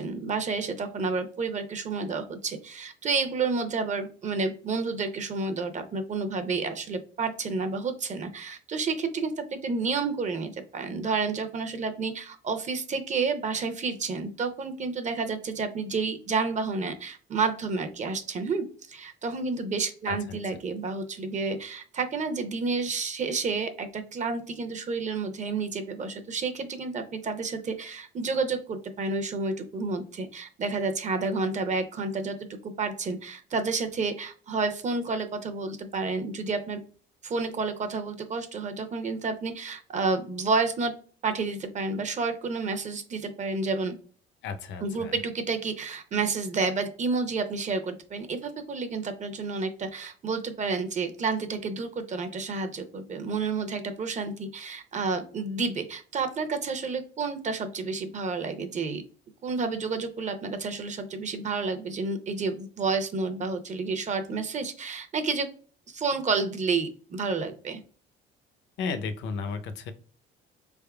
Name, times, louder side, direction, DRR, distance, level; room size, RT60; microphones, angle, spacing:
voice 1, 0.0-32.4 32.6-36.8 37.2-40.9 41.2-44.0 44.8-59.0 59.4-65.5 65.9-67.8, right 4 dB, 35° right, 7 dB, 0.6 m, -30 dB
voice 2, 20.1-20.4 44.4-45.1 68.8-69.9, left 5 dB, 65° left, 10 dB, 0.6 m, -34 dB
4.1 x 3.5 x 2.3 m, 0.42 s
cardioid pair, 120°, 20 cm